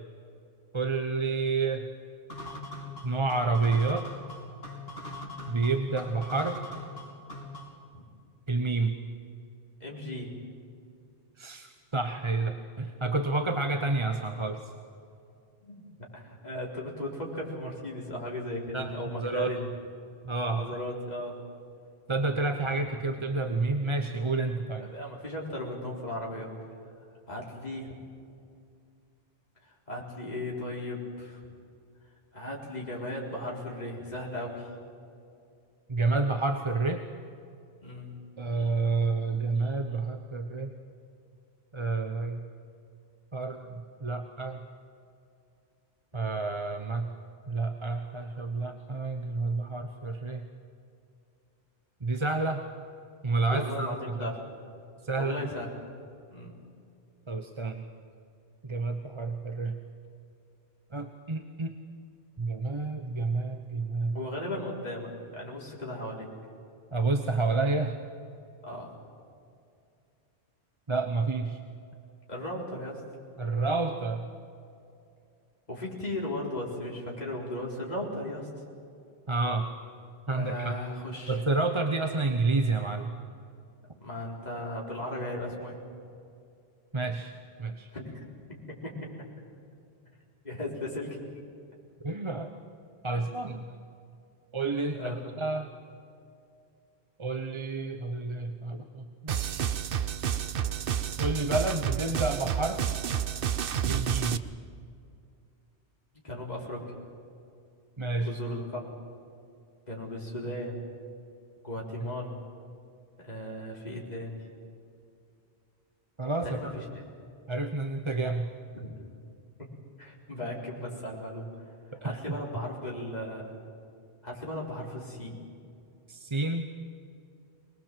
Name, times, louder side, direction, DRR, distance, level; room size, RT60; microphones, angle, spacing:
voice 1, 0.7-1.9 3.0-4.0 5.5-6.6 8.5-9.0 11.4-14.7 18.7-19.6 20.2-20.7 22.1-24.9 35.9-37.0 38.4-40.7 41.7-42.5 43.3-44.6 46.1-47.2 47.5-50.5 52.0-52.6 53.2-54.4 55.0-55.4 57.3-57.9 58.6-59.8 60.9-61.7 62.4-64.2 66.9-68.0 70.9-71.6 73.4-74.3 79.3-79.7 80.3-80.8 81.3-83.2 86.9-87.3 87.6-87.9 92.0-92.5 93.0-93.7 94.5-95.7 97.2-99.4 101.2-102.9 103.9-104.4 108.0-108.3 116.2-116.6 117.5-118.5 121.9-122.4 126.1-126.7, right 3 dB, 30° right, 6 dB, 1.0 m, -29 dB
sound 1, 2.3-7.9, left 1 dB, 60° left, 3.1 m, -41 dB
voice 2, 9.8-10.3 15.6-15.8 16.1-19.7 20.5-21.4 24.8-26.5 27.3-28.0 29.6-31.4 32.3-34.7 37.8-38.2 53.5-54.4 55.2-55.7 56.3-56.5 64.1-66.3 68.6-68.9 72.3-73.0 75.7-78.5 80.3-81.4 84.0-85.8 87.9-88.2 88.5-89.1 90.4-91.3 94.9-95.2 106.2-106.8 108.1-108.8 109.9-110.8 111.6-112.3 113.2-114.4 116.4-116.8 118.7-119.1 120.0-121.6 122.0-123.5 124.2-125.4, left 1 dB, 40° left, -3 dB, 4.2 m, -36 dB
sound 2, 99.3-104.4, right 9 dB, 60° right, 0.9 m, -30 dB
24.0 x 21.0 x 7.6 m, 2.5 s
omnidirectional pair, 1.1 m